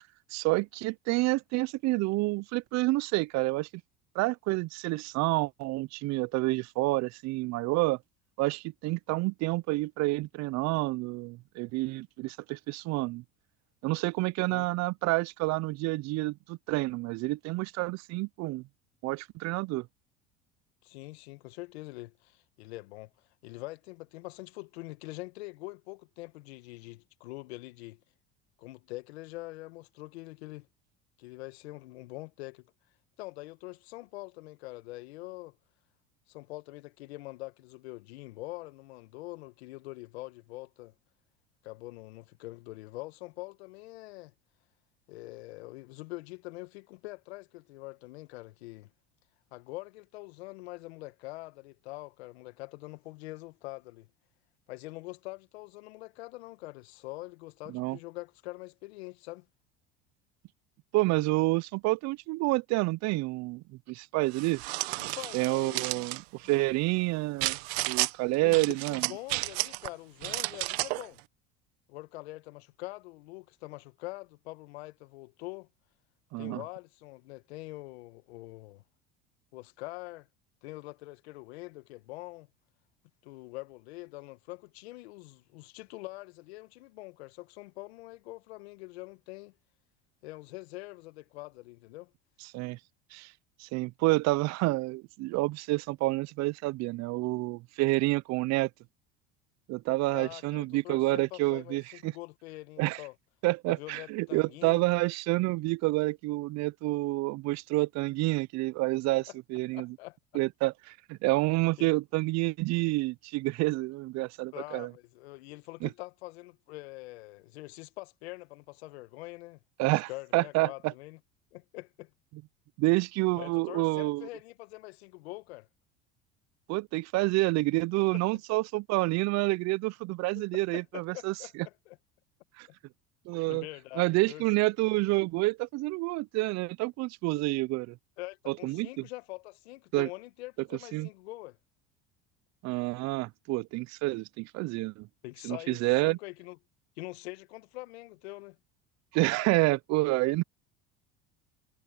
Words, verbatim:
Só que tem, tem essa questão. O Felipe Luiz, eu não sei, cara. Eu acho que pra coisa de seleção, um time talvez de fora, assim, maior, eu acho que tem que estar um tempo aí pra ele treinando, ele, ele se aperfeiçoando. Eu não sei como é que é na, na prática, lá no dia a dia do treino, mas ele tem mostrado, sim, pô, um ótimo treinador. Sim, sim, com certeza ele, ele é bom. Ele vai tem, tem bastante futuro, né? Que ele já entregou em pouco tempo de, de, de- de clube ali, de como técnico, ele já, já mostrou que ele, que ele, que ele vai ser um, um bom técnico. Então, daí eu torço pro São Paulo também, cara. Daí eu, São Paulo também tá, queria mandar aqueles Zubeldia embora, não mandou, não queria o Dorival de volta, acabou não, não ficando com o Dorival. O São Paulo também é, é. O Zubeldia também eu fico com o pé atrás que ele tem hora também, cara, que. Agora que ele tá usando mais a molecada ali e tal, cara. A molecada tá dando um pouco de resultado ali. Mas ele não gostava de estar usando a molecada, não, cara. Só ele gostava de Não. jogar com os caras mais experientes, sabe? Pô, mas o São Paulo tem um time bom até, não tem? Um, os principais ali? Tem Rapaz, o, o Ferreirinha, o Caleri, né? os onze ali, cara, os onze ali é bom. Agora o Caleri tá machucado, o Lucas tá machucado, o Pablo Maita voltou. Tem o Aham. Alisson, né? Tem o, o, o Oscar, tem o lateral esquerdo, o Wendel, que é bom. O Arboleda, Alan Franco, o time, os, os titulares ali é um time bom, cara. Só que o São Paulo não é igual ao Flamengo, ele já não tem é, os reservas adequados ali, entendeu? Sim. Sim. Pô, eu tava. Óbvio, ser São Paulo, você vai saber, né? O Ferreirinha com o Neto. Eu tava Ah, rachando cara, o eu tô bico torcendo agora pra que eu sair mais vi. cinco gols do Ferreirinha só. Pra ver o Neto com Eu tanguinha. tava rachando o bico agora que o Neto mostrou a tanguinha, que ele vai usar se o Ferreirinha completar. É uma E- fe- tanguinha de tigresa, engraçado pra ah, caralho. mas, eh, e ele falou que ele tá fazendo é, exercício pras pernas, pra não passar vergonha, né? Os caras também é quatro também, né? Desde que o, Mas eu tô torcendo pro o, Ferreirinha fazer mais cinco gols, cara. Pô, tem que fazer. A alegria do. Não só o São Paulino, mas a alegria do, do brasileiro aí, pra ver se assim. Mas Verdade, desde que o torcer. Neto jogou, ele tá fazendo gol até, né? Ele tá com quantos gols aí agora? É, ele tá com Falta cinco muito? já, falta cinco. Tem Tá, um ano inteiro pra tá com fazer mais cinco? cinco gols, ué. Ah, pô, tem que fazer, tem que fazer, né? Tem que Se não sair esses fizer, cinco aí, que não, que não seja contra o Flamengo, teu, né? é, pô, aí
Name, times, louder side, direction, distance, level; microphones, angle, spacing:
voice 1, 0.3-3.7 4.1-8.0 8.4-13.2 13.8-18.6 19.0-19.9 57.7-58.0 60.9-64.6 65.3-67.6 67.9-69.1 76.3-76.6 92.4-92.8 93.1-93.3 93.6-98.7 99.7-102.1 102.8-103.0 103.4-110.0 110.3-114.9 115.8-115.9 119.8-120.9 122.8-124.3 126.7-131.3 132.6-132.7 133.3-133.7 134.0-138.0 138.5-139.0 139.9-140.1 140.9-141.1 142.6-145.1 145.4-146.2 149.1-150.4, right 21 dB, 55° right, 0.7 m, -28 dB
voice 2, 20.8-23.1 23.4-28.0 28.6-30.7 31.2-32.7 33.2-35.6 36.3-40.9 41.6-44.3 45.1-48.9 49.5-54.1 54.7-59.5 65.0-66.1 66.6-66.7 68.4-71.2 71.9-75.7 76.4-78.8 79.5-80.3 80.6-82.5 83.2-89.5 90.2-92.1 100.1-103.1 103.7-104.8 109.7-110.2 111.8-111.9 114.5-121.2 121.5-122.1 123.3-125.7 128.1-128.2 130.3-130.4 130.7-132.0 133.5-134.4 138.2-141.6 145.2-146.6 147.0-148.6, left 21 dB, 75° left, 1.8 m, -44 dB
sound 1, 64.3-66.2 67.4-68.1 68.5-69.9 70.2-71.0, right 23 dB, 75° right, 1.6 m, -32 dB
hypercardioid pair, 75°, 32 cm